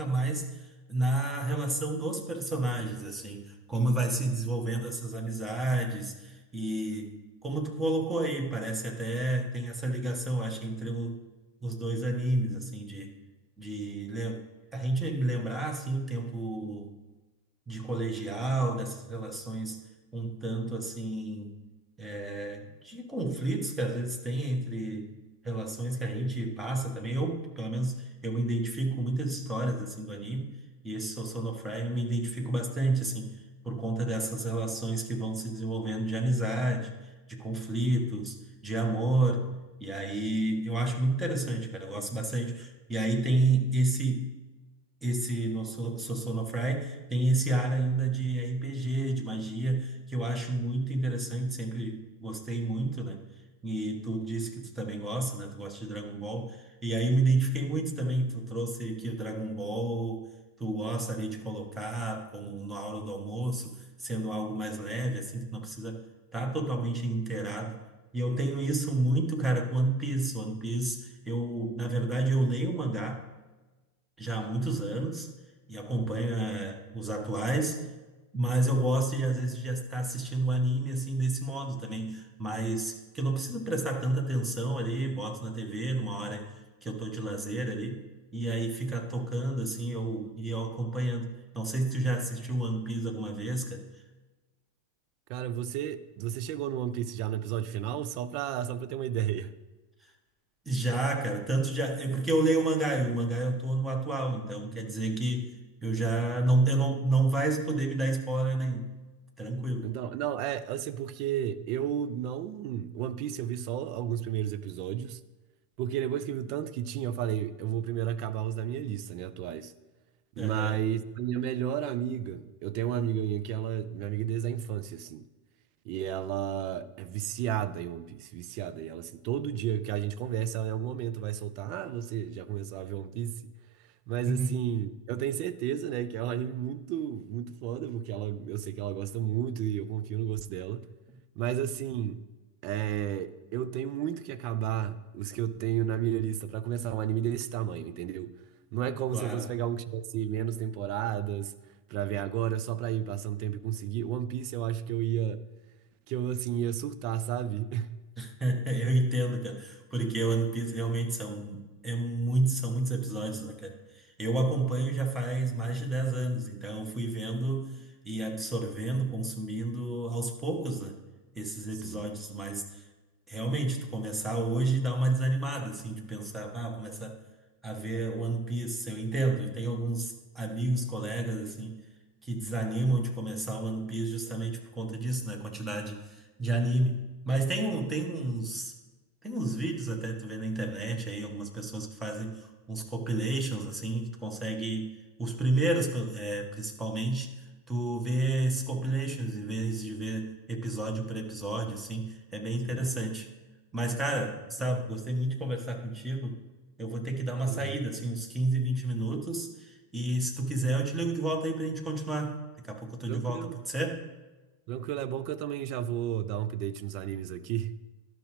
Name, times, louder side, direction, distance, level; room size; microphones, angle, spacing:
voice 1, 0.0-11.2 11.6-13.1 13.6-14.5 14.7-16.9 17.7-19.8 20.1-21.6 22.0-25.1 25.4-30.6 30.8-33.3 33.6-38.4 38.6-44.3 45.0-53.2 53.6-60.3 60.6-66.0 66.3-67.8 68.1-73.3 74.2-75.3 75.7-77.9 78.3-86.5 86.8-88.0 88.3-93.9 100.6-108.9 109.4-109.9 120.4-120.8 134.2-134.5 149.1-149.5 158.2-171.0 171.3-172.8 173.3-177.2 177.6-181.8 182.2-188.7 189.2-203.3 203.7-206.4 206.8-214.0, right 2 dB, 10° right, 1.4 m, -31 dB
voice 2, 95.3-99.5 109.8-115.2 115.8-119.7 120.4-125.2 125.8-133.5 134.1-140.8 141.4-142.2 142.6-148.3 148.7-151.5 151.9-155.4 156.1-158.0 171.8-172.1 202.7-202.9 207.5-207.8 213.1-213.6 214.7-217.8, right 10 dB, 45° right, 0.5 m, -32 dB
12.5 x 6.0 x 3.2 m
figure-of-eight pair, 90°, 0 cm